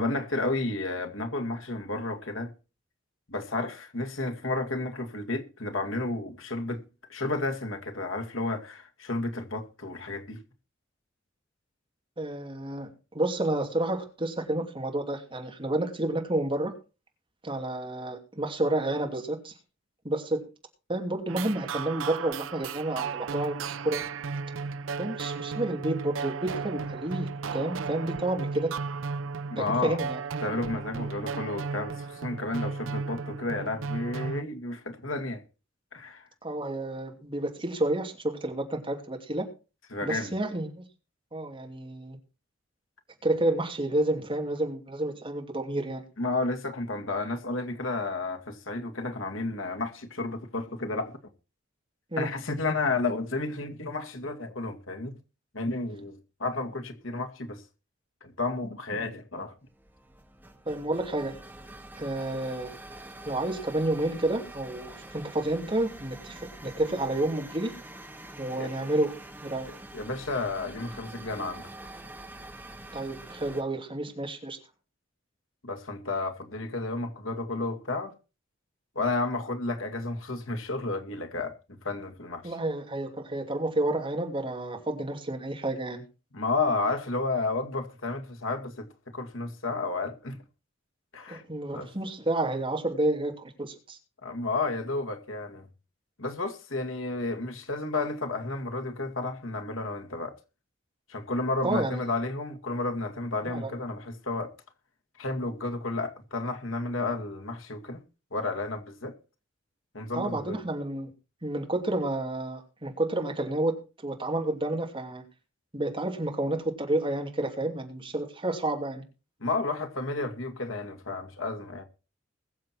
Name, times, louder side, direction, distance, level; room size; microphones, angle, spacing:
voice 1, 0.0-2.5 3.3-6.8 7.1-10.4 29.5-30.0 30.4-35.4 35.9-36.2 39.9-40.3 46.2-51.2 52.2-55.2 55.5-57.6 58.2-59.5 68.6-68.7 69.9-71.7 75.6-78.1 79.0-81.5 81.8-82.5 86.3-88.9 89.1-90.4 91.1-91.4 91.7-91.9 94.2-95.6 96.2-100.3 101.1-104.5 105.2-108.0 108.3-109.1 109.9-110.6 119.4-121.8, left 3 dB, 80° left, 2.1 m, -32 dB
voice 2, 12.2-12.9 13.1-16.7 17.4-19.5 20.0-20.4 20.9-24.0 25.0-28.7 29.6-30.2 36.4-39.5 40.0-40.8 41.3-42.2 43.2-46.0 52.1-52.3 60.7-61.4 62.0-62.7 63.2-67.7 68.4-69.1 69.4-69.7 72.9-74.6 82.4-86.0 91.3-94.0 101.6-102.0 103.4-103.7 110.1-111.1 111.4-113.7 114.0-115.2 115.7-119.0, right 1 dB, 25° right, 2.8 m, -30 dB
Oscillator Filter-Modulation and Spring Reverb, 21.3-34.4, right 5 dB, 75° right, 0.6 m, -35 dB
sound 1, 59.7-73.6, right 1 dB, 10° right, 1.9 m, -45 dB
21.0 x 7.5 x 4.5 m
head